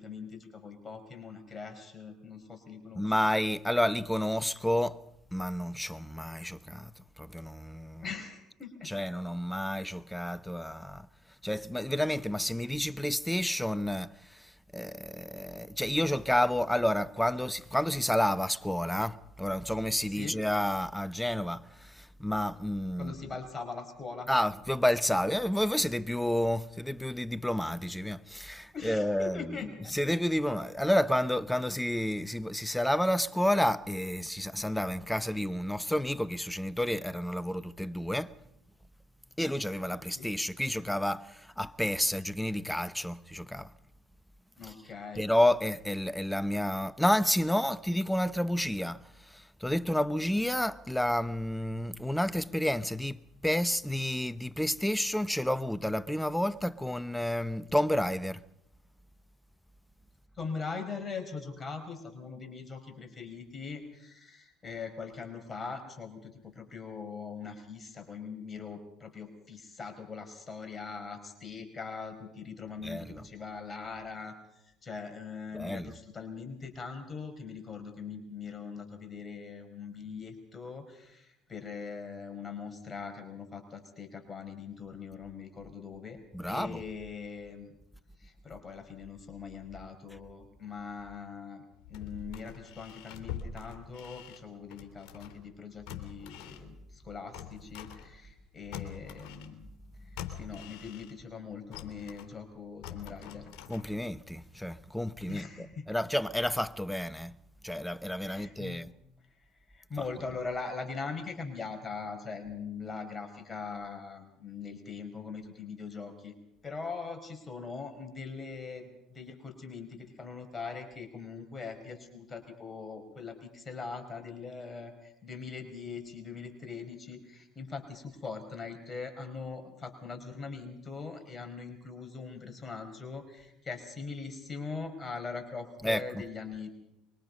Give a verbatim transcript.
Ovviamente gioca poi Pokémon, a Crash, non so se li conosci. Mai, allora li conosco, ma non ci ho mai giocato, proprio non, cioè non ho mai giocato a, cioè ma- veramente, ma se mi dici PlayStation, eh, cioè io giocavo, allora quando si, quando si salava a scuola, ora non so come si dice Sì? a, a Genova, ma Quando mm, si balzava alla scuola. ah, più balzavi. Eh, voi, voi siete più, siete più di- diplomatici, via. Eh, siete più diplomatici. Allora, quando, quando si, si, si salava la scuola e si, si andava in casa di un nostro amico, che i suoi genitori erano a lavoro tutti e due, e lui aveva la Sì. PlayStation, quindi giocava a PES, ai giochini di calcio, si giocava. Ok. Però è, è- è la mia... No, anzi no, ti dico un'altra bugia. Ti ho detto una bugia, la, mm, un'altra esperienza di, PES, di, di PlayStation ce l'ho avuta la prima volta con ehm, Tomb Raider. Tomb Raider ci ho giocato, è stato uno dei miei giochi preferiti. Eh, qualche anno fa ci ho avuto tipo proprio una fissa, poi mi, mi ero proprio fissato con la storia azteca, tutti i ritrovamenti che Bello, faceva Lara, cioè eh, mi era bello. piaciuto talmente tanto che mi ricordo che mi, mi ero andato a vedere un biglietto per eh, una mostra che avevano fatto Azteca qua nei dintorni, ora non mi ricordo dove, Bravo. e però poi alla fine non sono mai andato, ma mm, mi era piaciuto anche talmente tanto che ci avevo dedicato anche dei progetti scolastici e mm, sì, no, mi, pi- mi piaceva molto come gioco Tomb Raider. Complimenti, cioè, complimenti. Era, cioè, ma era fatto bene, eh. Cioè, era, era Mm. veramente fatto Molto, bene. allora la, la dinamica è cambiata, cioè mh, la grafica mh, nel tempo come tutti i videogiochi, però ci sono delle- degli accorgimenti che ti fanno notare che comunque è piaciuta, tipo quella pixelata del duemiladieci-duemilatredici. Infatti su Fortnite hanno fatto un aggiornamento e hanno incluso un personaggio che è similissimo a Lara Croft Ecco. degli anni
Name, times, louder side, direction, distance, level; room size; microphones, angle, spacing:
voice 1, 0.0-3.2 8.0-8.9 20.1-20.4 23.0-24.3 28.7-29.9 40.1-40.3 44.6-45.3 60.4-74.3 74.6-86.2 86.5-87.7 88.2-91.6 91.9-99.7 100.3-103.5 105.3-105.9 108.2-108.8 109.7-116.3 116.6-136.7, left 5 dB, 30° left, 5.1 m, -41 dB
voice 2, 3.0-5.0 5.3-6.9 7.2-8.1 8.8-11.1 11.4-14.1 14.7-23.4 24.3-38.3 39.4-43.7 44.6-44.7 45.1-49.0 49.3-58.4 72.8-73.3 75.5-76.0 86.3-86.8 103.7-107.3 107.6-108.9 110.0-110.1 135.8-136.0, left 1 dB, 5° left, 1.0 m, -30 dB
sound 1, 91.7-95.5 95.9-98.5 98.7-101.4 101.7-104.2 104.6-104.7, left 8 dB, 65° left, 3.2 m, -45 dB
24.5 x 23.5 x 5.5 m
hypercardioid pair, 65°, 0 cm